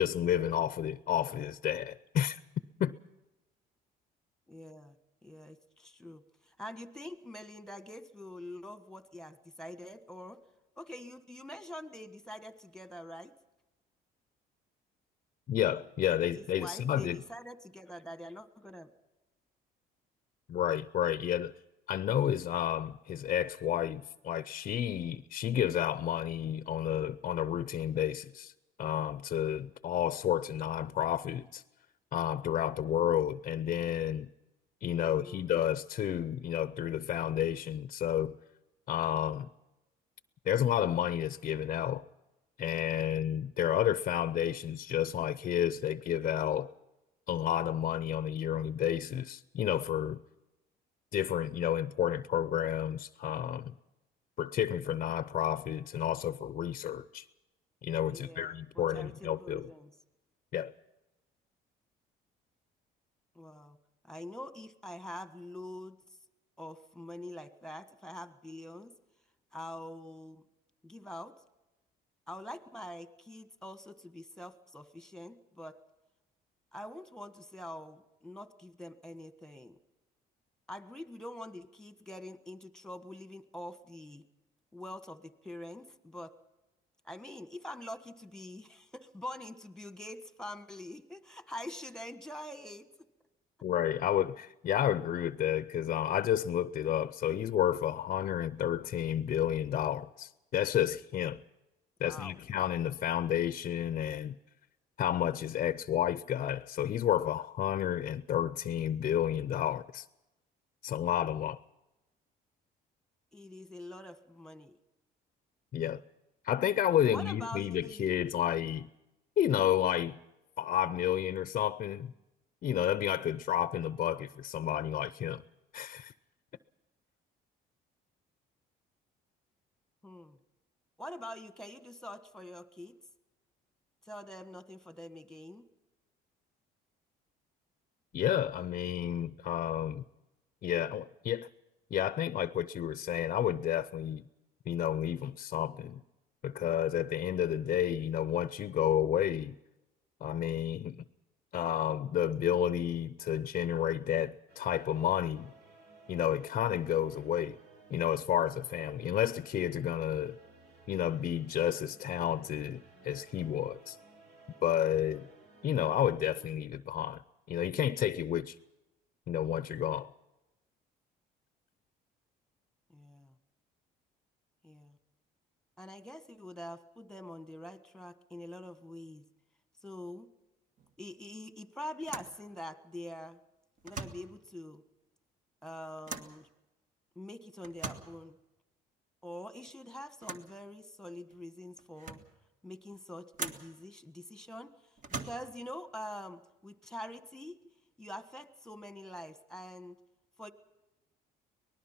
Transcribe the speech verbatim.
just living off of the off of his dad. Yeah, yeah, it's true. And you think Melinda Gates will love what he has decided? Or, okay, you, you mentioned they decided together, right? Yeah, yeah, they, they decided. They decided together that they're not gonna. Right, right. Yeah. I know his um his ex-wife, like she she gives out money on a on a routine basis um to all sorts of nonprofits um throughout the world. And then, you know, he does too, you know, through the foundation. So um there's a lot of money that's given out. And there are other foundations just like his that give out a lot of money on a yearly basis, you know, for different, you know, important programs, um, particularly for nonprofits and also for research, you know, which is Yeah, very for important in the health charitable field. reasons. Yeah. Wow. I know if I have loads of money like that, if I have billions, I'll give out. I would like my kids also to be self-sufficient, but I won't want to say I'll not give them anything. Agreed, we don't want the kids getting into trouble, living off the wealth of the parents. But I mean, if I'm lucky to be born into Bill Gates' family, I should enjoy it. Right. I would, yeah, I would agree with that because um, I just looked it up. So he's worth one hundred thirteen billion dollars. That's just him. That's not Wow. counting the foundation and how much his ex-wife got. So he's worth one hundred thirteen billion dollars. It's a lot of money. It is a lot of money. Yeah. I think I would at What least about leave the the, kids like, you know, like five million or something. You know, that'd be like a drop in the bucket for somebody like him. hmm, what about you? Can you do such for your kids? Tell them nothing for them again? Yeah, I mean, um, yeah, oh, yeah, yeah. I think like what you were saying, I would definitely, you know, leave them something because at the end of the day, you know, once you go away, I mean, um, the ability to generate that type of money, you know, it kind of goes away, you know, as far as a family, unless the kids are gonna, you know, be just as talented as he was. But, you know, I would definitely leave it behind. You know, you can't take it with you, you know, once you're gone. Yeah, yeah. And I guess it would have put them on the right track in a lot of ways. So he, he, he probably has seen that they are going to be able to um, make it on their own, or he should have some very solid reasons for making such a deci- decision. Because, you know, um, with charity, you affect so many lives. And for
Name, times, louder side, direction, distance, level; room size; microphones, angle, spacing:
voice 1, 0.0-2.4 2.8-3.0 15.5-17.2 20.5-21.5 21.9-28.5 28.8-31.6 32.1-34.3 34.8-38.4 38.9-39.5 40.5-42.0 42.6-46.7 47.3-50.2 51.1-53.7 54.4-57.2 57.8-59.7 60.5-60.7 93.6-101.4 102.0-104.4 105.0-110.1 110.8-111.6 115.7-116.0 116.4-118.9 119.4-120.2 120.6-122.1 122.6-125.4 125.7-126.1 138.1-140.0 140.6-141.5 141.9-144.2 144.7-146.0 146.4-149.5 150.2-151.0 151.5-155.5 156.1-157.6 157.9-160.4 160.9-164.0 164.6-165.3 165.6-167.2 167.5-168.6 169.3-170.1, left 10 dB, 50° left, 0.6 m, -31 dB
voice 2, 4.5-5.0 5.2-10.4 10.8-13.3 16.3-18.9 35.0-35.5 58.1-59.9 63.3-63.8 64.0-66.0 66.6-68.9 69.5-70.5 70.8-71.4 72.3-75.8 76.7-79.8 80.7-84.2 84.7-86.4 87.0-92.9 102.0-102.4 113.3-114.8 117.0-118.4 130.0-130.4 131.0-133.0 134.0-135.6 172.9-173.4 174.6-175.0 175.8-179.3 179.8-180.3 181.0-183.4 183.8-184.8 185.6-186.5 187.1-188.4 189.2-192.2 192.6-194.7 195.1-197.7 198.0-200.0 200.4-200.5, left 1 dB, 5° left, 1.5 m, -45 dB
sound 1, 154.5-166.5, right 3 dB, 80° right, 7.2 m, -58 dB
sound 2, 180.8-181.0 181.3-181.4 182.0-182.4 183.8-184.3 186.1-186.4 187.6-188.2 190.2-190.5 191.3-191.4 191.8-192.3 193.3-193.8 195.0-195.6, right 4 dB, 50° right, 1.8 m, -41 dB
24.5 x 19.5 x 5.8 m
cardioid pair, 110°, 17 cm